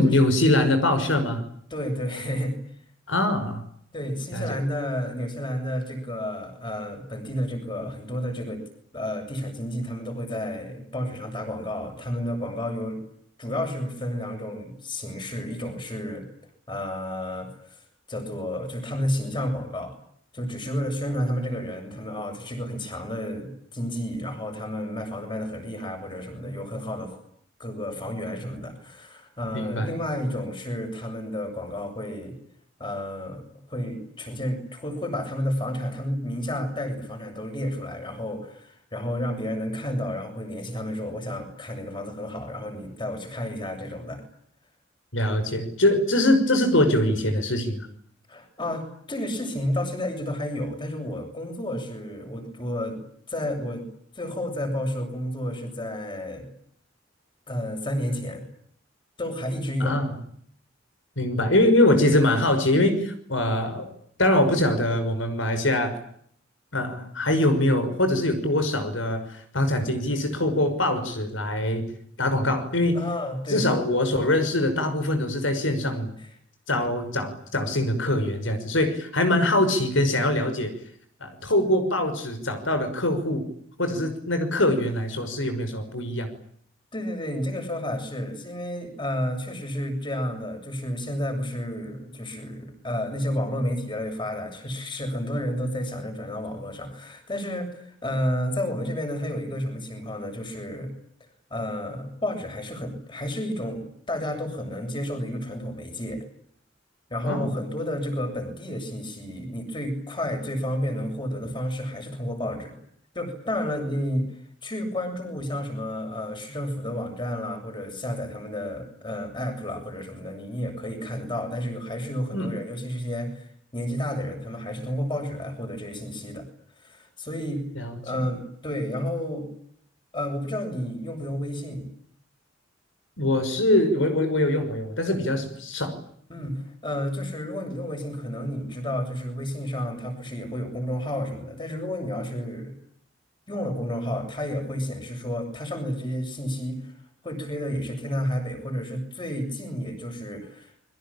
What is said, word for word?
纽西兰的报社吗？对对。啊，对，新西了解。兰的、纽西兰的这个呃本地的这个很多的这个呃地产经纪，他们都会在报纸上打广告。他们的广告有主要是分两种形式，一种是呃叫做就是他们的形象广告，就只是为了宣传他们这个人，他们啊是一个很强的经济，然后他们卖房子卖得很厉害或者什么的，有很好的各个房源什么的。呃，另明白。外一种是他们的广告会。呃，会呈现会会把他们的房产，他们名下代理的房产都列出来，然后然后让别人能看到，然后会联系他们说，我想看这个房子很好，然后你带我去看一下这种的。了解，这这是这是多久以前的事情啊？啊，这个事情到现在一直都还有，但是我工作是我我在我最后在报社工作是在呃三年前，都还一直有。啊，明白。因为因为我其实蛮好奇，因为我当然我不晓得我们马来西亚啊还有没有或者是有多少的房产经纪是透过报纸来打广告，因为啊，至少对。我所认识的大部分都是在线上招找找新的客源这样子，所以还蛮好奇跟想要了解啊，透过报纸找到的客户或者是那个客源来说是有没有什么不一样？对对对，你这个说法是，是因为呃，确实是这样的，就是现在不是就是呃那些网络媒体越来越发达，确实是很多人都在想着转到网络上，但是呃在我们这边呢，它有一个什么情况呢？就是呃报纸还是很还是一种大家都很能接受的一个传统媒介，然后很哦，多的这个本地的信息，你最快最方便能获得的方式还是通过报纸。就当然了，你去关注像什么呃市政府的网站啦，或者下载他们的呃 app 啦，或者什么的，你你也可以看得到。但是有还是有很多人，嗯，尤其是些年纪大的人，他们还是通过报纸来获得这些信息的。所以，了解。嗯、对，然后呃，我不知道你用不用微信。我是我我我有用我有用，但是比较少。嗯，呃，就是如果你用微信，可能你知道，就是微信上它不是也会有公众号什么的，但是如果你要是用了公众号，它也会显示说它上面的这些信息会推的也是天南海北，或者是最近也就是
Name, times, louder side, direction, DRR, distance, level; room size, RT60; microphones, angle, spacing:
voice 1, 0.0-1.4 3.1-3.6 4.3-4.5 29.5-29.9 45.1-47.9 59.8-60.2 61.2-63.9 64.2-66.0 66.7-71.9 72.2-73.0 73.5-76.1 76.7-80.7 81.2-83.4 83.8-86.3 107.2-107.5 122.3-122.5 127.8-128.2 133.2-135.9, left 1 dB, 85° left, 8 dB, 6.0 m, -23 dB
voice 2, 1.7-2.6 3.9-8.6 8.9-13.0 13.4-16.2 16.7-17.8 18.1-20.0 20.3-27.2 27.6-32.4 32.8-33.4 33.7-44.2 48.3-53.0 53.3-53.9 54.2-56.5 57.5-58.4 59.2-60.0 72.9-73.7 76.2-76.3 86.9-100.9 101.5-106.2 107.1-112.7 113.1-114.3 114.6-123.4 123.7-126.4 126.8-127.7 128.0-129.5 130.1-131.9 136.3-142.8 143.5-146.9 147.2-150.7, equal, 25° left, 6 dB, 7.3 m, -31 dB
29.5 x 22.5 x 8.8 m, 0.66 s
head